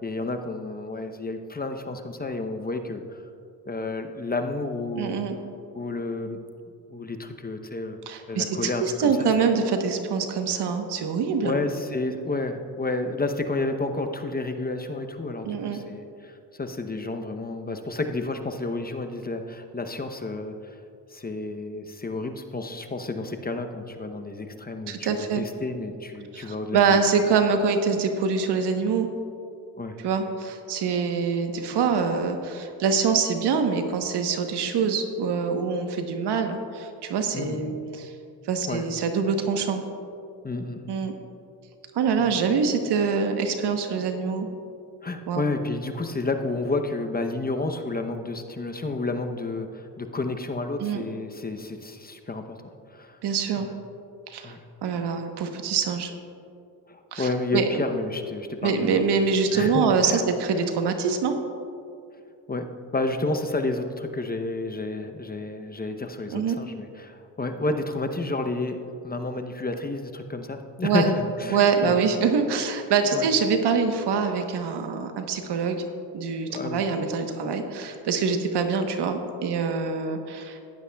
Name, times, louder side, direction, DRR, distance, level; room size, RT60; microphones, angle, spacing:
voice 1, 0.0-3.2 3.7-5.2 5.7-6.4 6.9-8.0 8.3-9.2 11.4-20.8 21.1-27.0 29.8-30.0 37.3-37.6 38.7-38.8 40.4-40.8 42.2-42.4 45.0-53.2 53.6-53.7 54.4-54.6 56.9-59.1 59.5-60.2 62.5-72.0 73.1-73.3 76.5-76.8, left 2 dB, 20° left, 6 dB, 0.8 m, -31 dB
voice 2, 4.9-5.4 8.1-11.6 15.4-15.8 24.9-25.4 26.3-29.1 30.0-38.1 38.5-39.8 40.9-41.1 41.9-44.5 45.3-45.4 50.8-51.0 53.2-53.7 54.3-54.5 54.8-56.1 57.1-57.7 58.6-61.4 66.3-66.6 70.8-71.1 71.5-75.8 76.1-80.6, right 5 dB, 70° right, 6 dB, 1.1 m, -25 dB
15.5 x 11.0 x 2.3 m, 2.5 s
cardioid pair, 70°, 41 cm